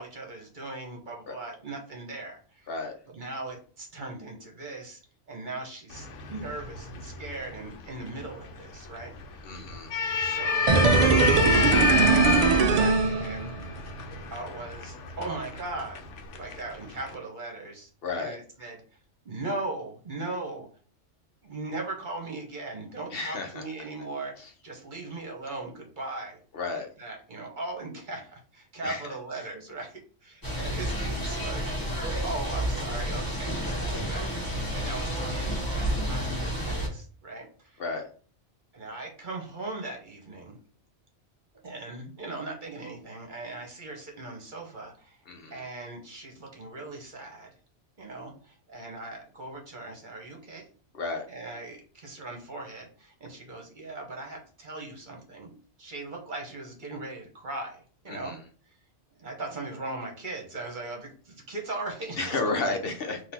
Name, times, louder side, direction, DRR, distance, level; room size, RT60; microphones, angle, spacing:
voice 1, 0.0-2.7 3.1-5.0 5.3-9.6 10.2-11.2 11.5-13.5 14.3-16.1 16.3-17.9 18.2-18.8 19.2-20.7 21.4-26.4 26.7-32.0 32.2-33.6 33.9-34.3 34.7-37.8 38.7-40.6 41.6-45.2 45.5-47.5 48.0-50.7 51.3-55.5 55.8-58.4 59.2-62.4, right 2 dB, 45° right, 1 dB, 1.1 m, -39 dB
sound 1, 5.9-17.2, left 5 dB, 80° left, 1.0 m, -30 dB
voice 2, 9.4-9.9 18.0-18.4 23.1-23.6 24.4-24.5 26.5-26.9 28.8-29.0 37.8-38.1 45.3-45.6 50.9-51.3 58.1-58.4 62.2-63.2, left 3 dB, 60° left, 4 dB, 0.9 m, -32 dB
sound 2, 10.7-13.8 14.1-14.2, right 4 dB, 70° right, 0.3 m, -21 dB
sound 3, 30.4-36.9, equal, 20° left, 1.2 m, -30 dB
4.0 x 2.7 x 4.1 m, 0.42 s
omnidirectional pair, 1.2 m